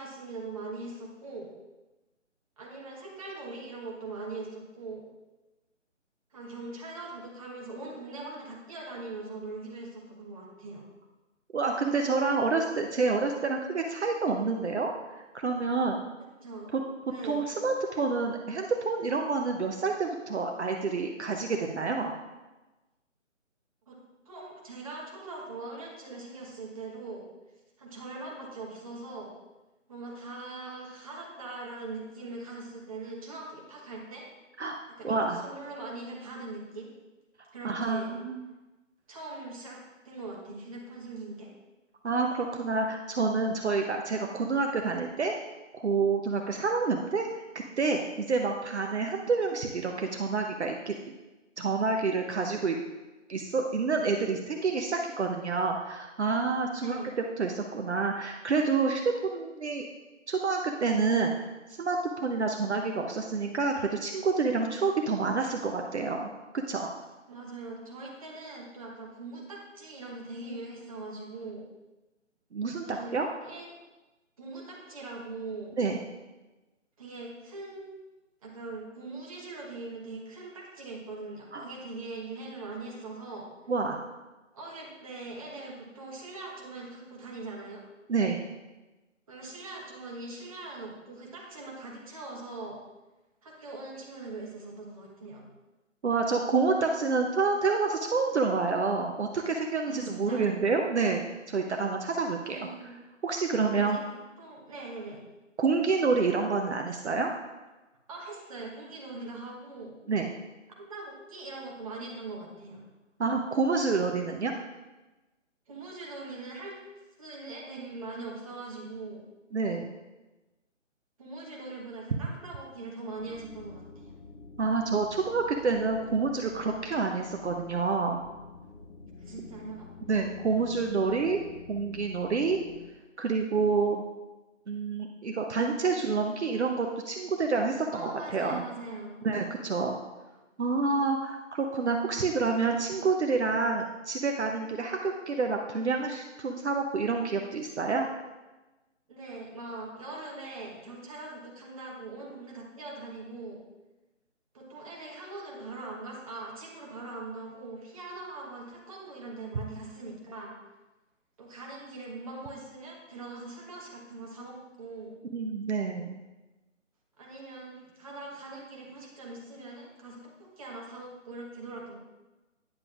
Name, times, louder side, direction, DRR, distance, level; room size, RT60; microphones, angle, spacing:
voice 1, 0.0-1.5 2.6-5.1 6.3-10.8 16.4-16.7 17.1-17.5 23.9-24.0 24.2-27.2 27.8-29.3 29.9-34.3 35.0-36.9 37.5-38.1 39.1-41.5 56.7-57.1 67.3-71.6 72.8-73.7 74.4-75.8 77.0-78.1 78.4-83.5 84.5-87.8 89.3-92.8 93.4-95.4 99.9-100.5 102.4-103.0 103.7-105.2 108.1-110.0 110.8-112.8 115.7-116.9 117.2-119.2 121.2-124.1 129.2-129.9 137.9-139.2 149.1-153.6 154.5-160.6 161.4-165.2 167.2-172.0, right 3 dB, 30° right, -3 dB, 1.2 m, -41 dB
voice 2, 11.5-16.0 16.7-16.8 17.2-22.1 34.6-34.8 35.0-35.4 37.6-38.4 42.0-45.3 45.7-50.9 51.6-52.8 53.3-57.0 57.4-59.9 60.3-61.4 61.7-66.9 72.5-73.3 75.8-76.0 81.5-81.7 83.7-84.0 88.1-88.4 96.0-102.6 103.2-104.0 105.6-107.3 110.1-110.3 113.2-114.5 119.5-119.9 124.6-128.2 130.1-131.4 131.7-132.6 133.2-134.0 134.7-138.7 139.2-140.0 140.6-148.1 165.3-166.2, right 4 dB, 60° right, 3 dB, 0.7 m, -28 dB
sound 1, 123.2-132.9, left 4 dB, 50° left, 0.9 m, -48 dB
9.5 x 6.8 x 2.4 m, 1.1 s
figure-of-eight pair, 155°, 38 cm